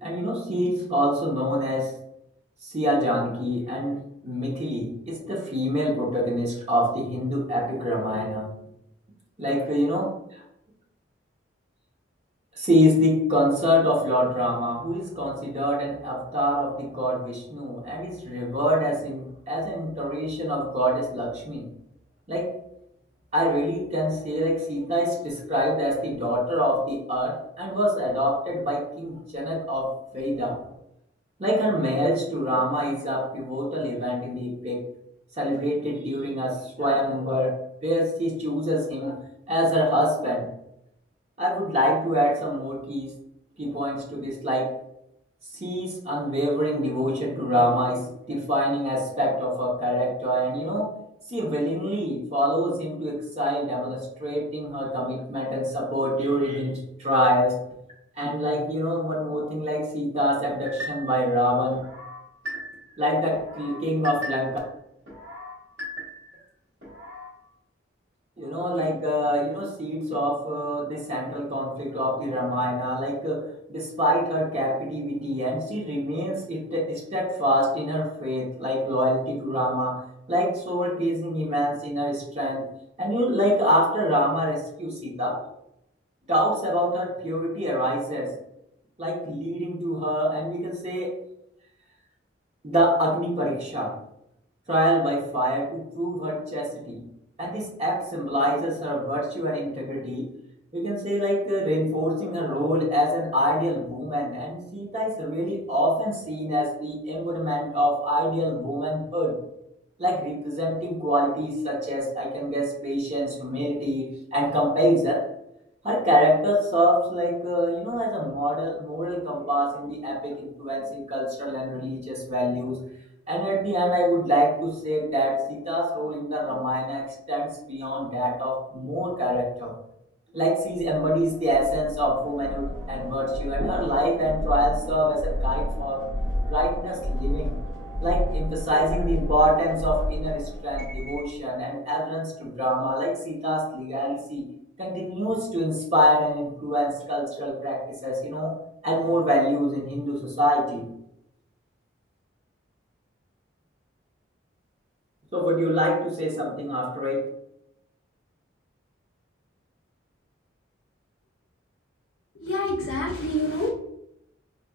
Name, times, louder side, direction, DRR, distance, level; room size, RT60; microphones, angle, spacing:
voice 1, 0.0-1.9 2.6-8.5 9.4-10.4 12.5-21.7 22.3-22.5 23.3-30.6 31.4-34.8 35.4-37.5 37.8-39.2 39.5-40.5 41.4-43.1 43.6-44.8 45.6-50.9 51.3-57.6 58.1-61.8 63.0-64.6 68.4-82.6 83.0-85.4 86.3-88.3 89.0-91.1 92.6-94.0 94.7-97.1 97.4-100.3 100.7-109.4 110.0-115.2 115.8-122.8 123.3-129.7 130.3-136.1 136.4-137.5 138.0-144.5 144.8-148.6 148.8-150.9 155.3-157.3, equal, 35° right, -3 dB, 0.8 m, -25 dB
sound 1, 60.7-61.2 61.7-63.0 63.3-64.7 65.1-66.4 66.8-67.3, equal, 70° right, 1.2 m, -38 dB
sound 2, 130.7-141.4, equal, ahead, 0.7 m, -30 dB
voice 2, 162.3-163.7, left 1 dB, 75° left, -1 dB, 0.6 m, -27 dB
4.0 x 2.3 x 2.3 m, 0.79 s
head